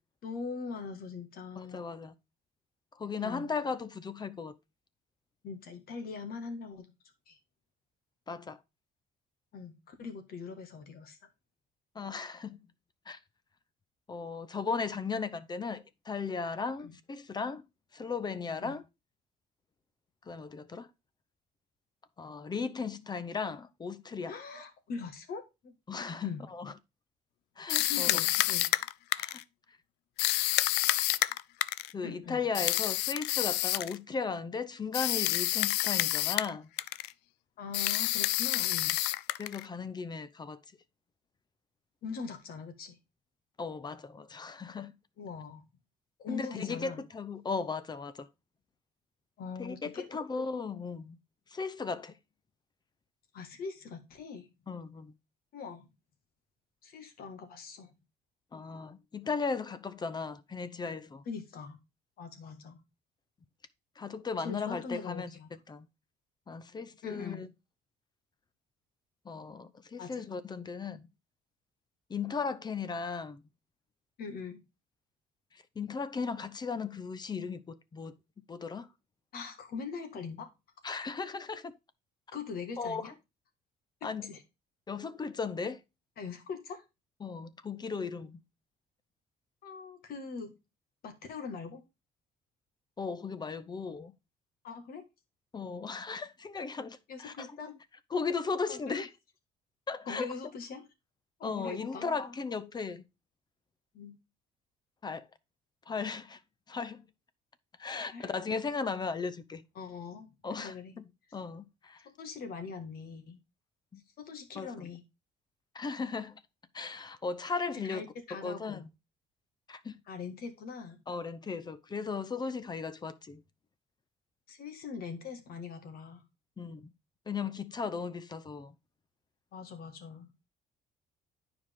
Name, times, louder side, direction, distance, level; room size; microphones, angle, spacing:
voice 1, 0.2-1.9 3.2-3.5 5.4-6.9 7.3-7.4 9.5-11.2 16.8-17.0 18.6-18.8 24.3-25.7 26.2-26.5 27.8-28.7 32.0-32.4 37.6-39.0 42.0-43.0 45.2-45.6 46.2-47.0 49.4-50.0 53.3-54.5 55.5-55.9 56.8-57.9 61.3-61.8 62.2-62.8 64.4-65.5 67.0-67.5 70.0-70.3 74.2-74.6 79.3-80.5 82.3-83.1 84.2-84.4 86.2-86.8 89.6-90.6 91.0-91.8 94.6-95.0 97.1-97.7 98.7-99.0 100.1-100.9 101.4-102.3 103.9-104.2 108.1-108.3 109.8-110.3 110.6-111.0 112.2-113.4 114.2-115.0 117.9-118.9 120.1-121.0 124.5-126.2 129.5-130.3, left 5 dB, 60° left, 1.9 m, -42 dB
voice 2, 1.6-2.1 2.9-4.5 8.3-8.6 11.9-12.6 13.1-13.2 14.1-17.6 17.9-18.8 20.3-20.9 22.2-24.3 25.9-26.7 27.6-28.2 29.1-29.4 31.9-36.7 39.4-40.6 43.6-44.9 46.3-48.3 49.6-51.2 51.5-52.1 54.7-55.2 58.5-61.2 64.0-65.3 65.7-65.9 66.5-67.5 69.2-71.1 72.1-73.4 75.8-78.1 78.5-78.9 80.8-81.8 82.8-83.1 84.0-84.3 84.9-85.8 87.2-88.4 93.0-94.1 95.5-97.6 98.1-99.1 99.9-100.3 101.4-103.0 105.0-105.3 105.9-106.4 106.7-107.0 107.8-109.6 110.4-112.1 113.9-114.0 114.6-114.9 115.7-116.4 116.7-118.9 119.7-120.0 121.1-123.4 126.6-126.9 127.3-128.7, left 5 dB, 25° left, 0.7 m, -36 dB
sound 1, 27.7-29.4 30.2-31.9 32.5-34.0 34.9-36.5 36.8-37.1 37.7-39.6, left 17 dB, 90° left, 0.4 m, -29 dB
9.6 x 4.9 x 3.6 m
cardioid pair, 110°, 17 cm